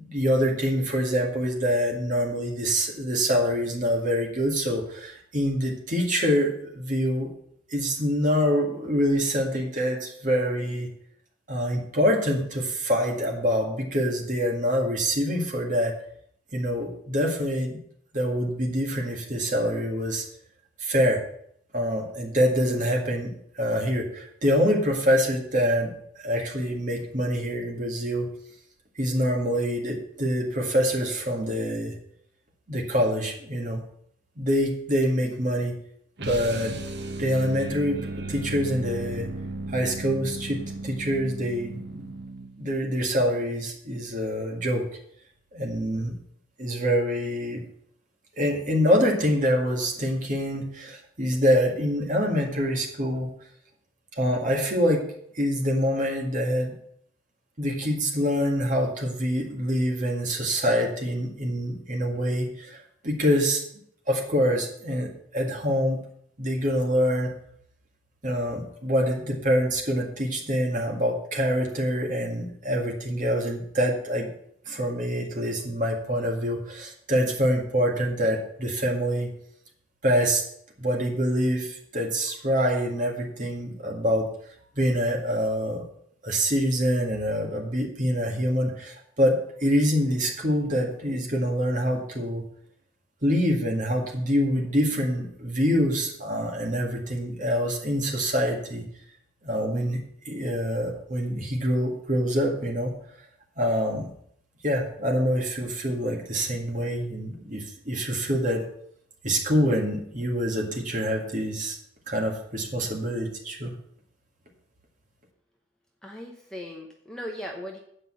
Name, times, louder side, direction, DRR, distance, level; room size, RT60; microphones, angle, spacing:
voice 1, 0.0-7.3 7.7-10.9 11.5-15.9 16.5-17.8 18.1-20.3 20.8-21.2 21.7-25.9 26.2-28.3 29.0-31.9 32.7-33.8 34.4-35.8 36.2-36.8 37.2-39.3 39.7-42.1 42.6-44.8 45.5-46.1 46.6-47.6 48.4-53.3 54.2-55.0 55.3-56.7 57.6-63.6 64.1-66.0 66.4-67.3 68.2-74.3 74.7-79.3 80.0-80.4 80.8-84.3 84.8-85.8 86.2-92.4 93.2-98.8 99.4-102.9 103.6-104.1 104.6-108.6 109.2-111.8 112.1-113.7, equal, 40° right, 0 dB, 1.9 m, -25 dB
sound 1, 36.2-42.6, right 2 dB, 55° right, 1.0 m, -35 dB
voice 2, 116.0-117.8, equal, 5° left, -1 dB, 0.9 m, -38 dB
8.2 x 5.4 x 7.7 m, 0.69 s
head